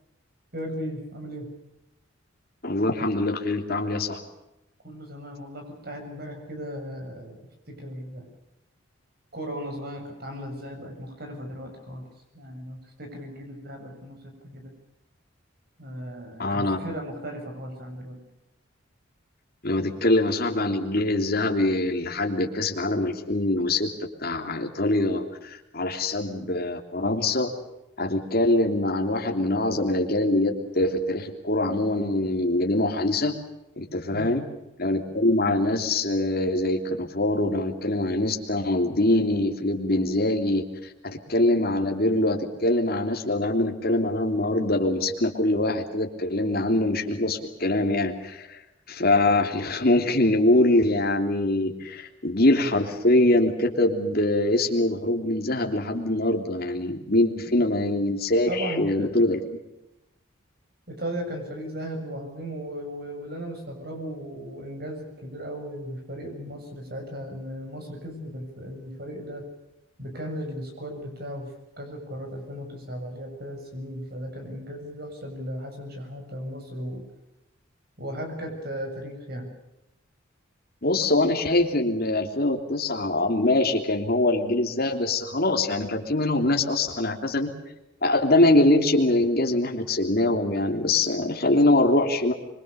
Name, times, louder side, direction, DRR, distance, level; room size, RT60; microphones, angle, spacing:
voice 1, 0.5-1.5 4.8-8.3 9.3-12.1 12.3-14.7 15.8-18.2 34.1-34.4 57.5-57.6 58.5-59.3 60.9-69.4 70.0-71.5 71.8-77.0 78.0-79.5, equal, 50° right, 4 dB, 7.2 m, -36 dB
voice 2, 2.6-4.2 16.4-16.8 19.6-23.9 24.2-27.5 28.0-33.3 33.8-34.4 34.8-48.6 48.9-59.4 80.8-87.5 88.0-92.3, left 1 dB, 50° left, 3 dB, 3.2 m, -23 dB
25.5 x 23.5 x 7.0 m, 0.91 s
head